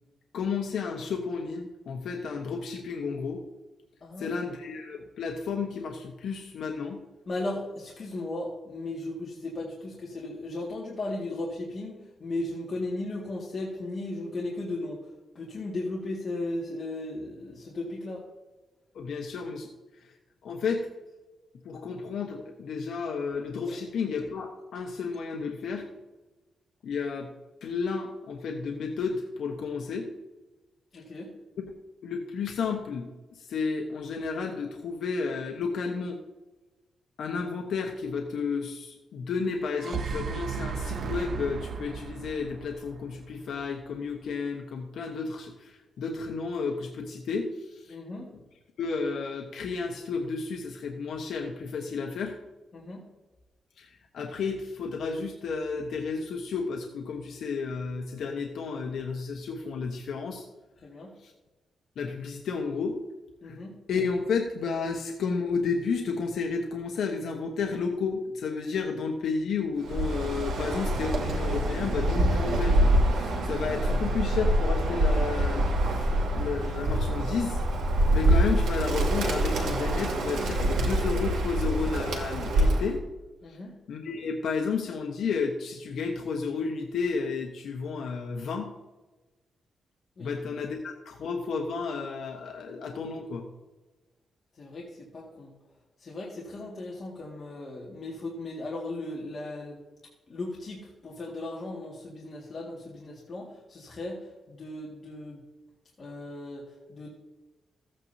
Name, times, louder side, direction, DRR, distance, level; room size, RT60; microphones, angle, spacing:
voice 1, 0.3-3.4 4.2-7.0 18.9-19.7 20.0-20.1 20.4-20.9 21.6-25.9 26.8-27.3 27.6-30.1 31.6-31.7 32.0-36.2 37.2-48.0 48.8-52.3 53.8-60.4 61.2-61.3 62.0-63.0 63.4-63.6 63.9-77.6 78.1-83.0 83.5-83.6 83.9-88.7 90.2-93.4, left 5 dB, 75° left, 2 dB, 1.1 m, -32 dB
voice 2, 4.0-4.4 7.3-15.1 15.4-18.2 23.7-23.8 30.9-31.3 47.9-48.3 52.7-53.0 60.8-61.1 63.4-63.7 83.4-83.7 90.2-90.6 94.5-95.5 96.0-99.8 100.3-105.4 106.0-107.1, left 2 dB, 35° left, -5 dB, 1.9 m, -36 dB
sound 1, 39.6-43.7, right 5 dB, 50° right, 0.6 m, -35 dB
Bird, 69.8-82.9, right 1 dB, 90° right, 2.3 m, -25 dB
15.0 x 8.9 x 2.7 m, 1.2 s
wide cardioid pair, 150°, 0 cm